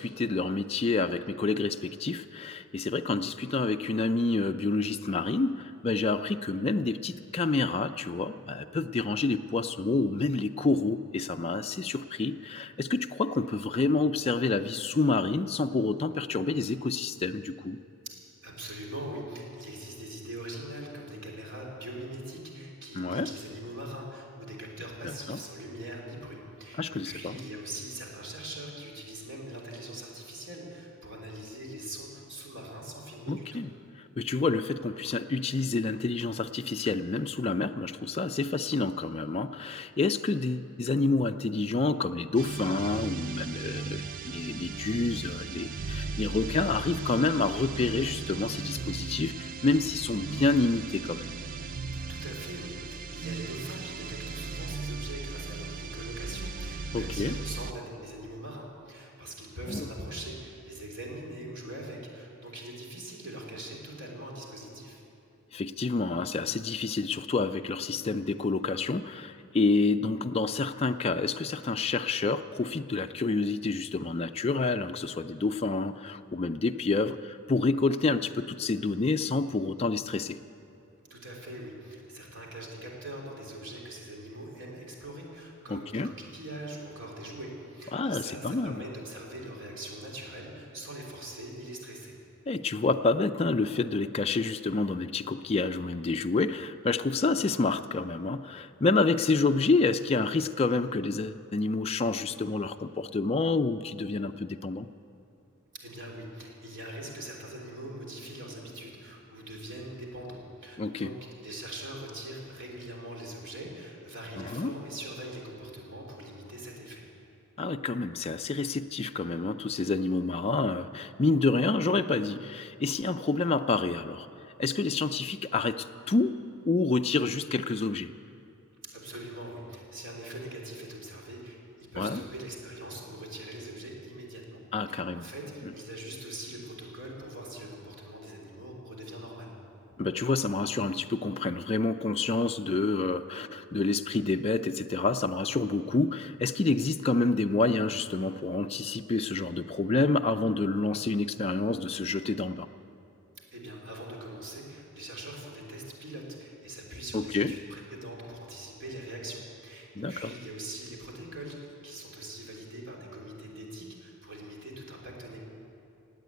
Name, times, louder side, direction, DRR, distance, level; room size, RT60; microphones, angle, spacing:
voice 1, 0.0-17.8 22.9-23.3 25.0-25.4 26.7-27.4 33.3-33.7 34.0-51.3 56.9-57.4 59.7-59.9 65.5-80.4 85.7-86.1 87.9-88.8 92.5-104.9 110.8-111.1 114.4-114.7 117.6-124.3 124.6-126.4 126.6-128.1 132.0-132.2 134.7-135.3 140.0-152.7 157.1-157.5 160.0-160.3, left 3 dB, 30° left, 7 dB, 0.3 m, -28 dB
voice 2, 18.4-33.6 52.1-65.0 81.1-92.1 105.8-111.2 111.4-117.0 128.9-134.6 134.9-139.5 153.5-165.4, right 1 dB, 60° right, -1 dB, 3.3 m, -42 dB
sound 1, 42.3-57.8, right 4 dB, 40° right, 0.4 m, -37 dB
17.5 x 8.5 x 9.3 m, 2.6 s
head